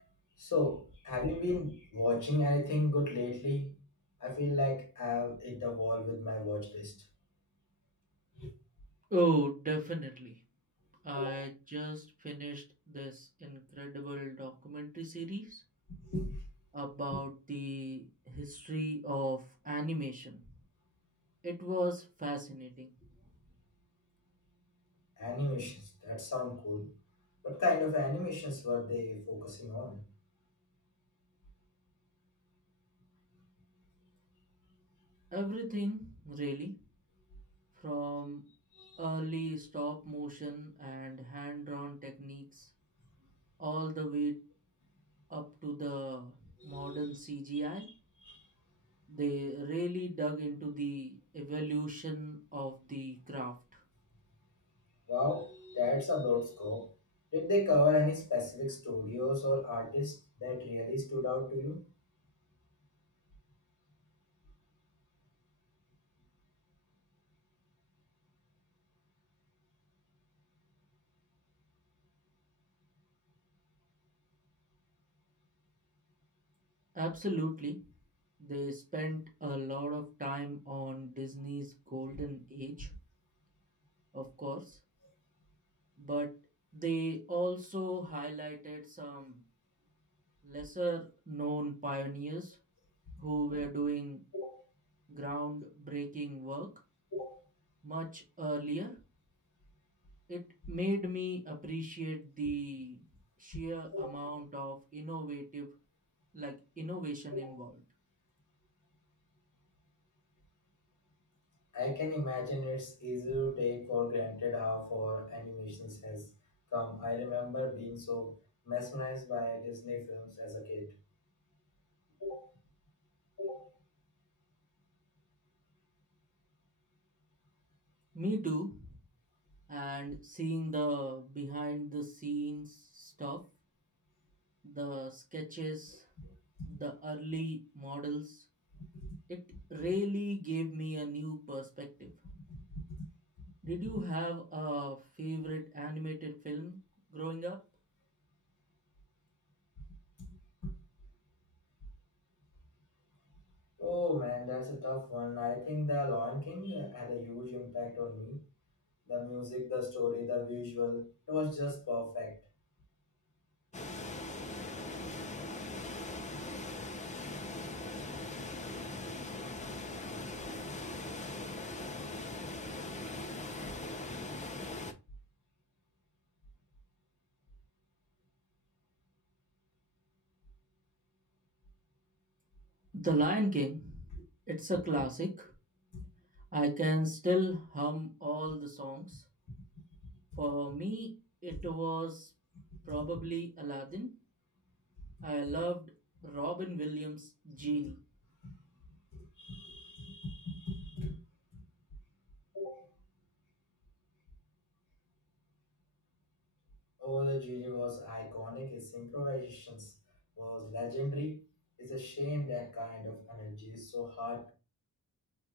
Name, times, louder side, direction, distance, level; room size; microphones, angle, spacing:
voice 1, 0.4-3.8 4.2-7.0 8.4-8.5 11.1-11.5 15.9-16.4 25.2-26.9 27.4-30.0 38.7-39.0 46.6-47.1 48.2-48.4 55.1-56.9 57.3-61.8 82.1-82.2 94.3-94.6 97.1-97.4 103.9-104.1 107.3-107.6 111.7-116.2 116.7-118.3 118.7-120.9 122.2-122.5 123.4-123.7 150.6-150.7 153.8-158.4 159.1-162.4 199.4-201.1 202.5-202.9 207.0-209.9 210.4-211.4 211.8-214.5, left 2 dB, 50° left, 1.2 m, -34 dB
voice 2, 9.1-10.4 11.0-15.6 16.7-20.4 21.4-22.9 35.3-36.7 37.8-38.4 39.0-42.7 43.6-44.4 45.3-46.3 46.6-47.9 49.1-53.8 76.9-77.8 78.4-82.9 84.1-84.8 86.0-86.3 86.7-89.4 90.4-92.6 93.2-94.2 95.1-96.7 97.8-99.0 100.3-103.0 103.4-105.7 106.3-107.7 128.1-128.7 129.7-133.4 134.6-136.0 136.7-138.4 139.3-139.4 139.7-142.1 143.6-146.8 147.1-147.6 182.9-185.5 186.5-189.2 190.4-191.1 191.4-192.3 192.9-194.1 195.2-195.9 196.2-198.0, right 1 dB, 20° right, 0.8 m, -36 dB
sound 1, 163.7-174.9, left 2 dB, 20° left, 0.4 m, -41 dB
2.8 x 2.3 x 3.5 m
wide cardioid pair, 110°, 39 cm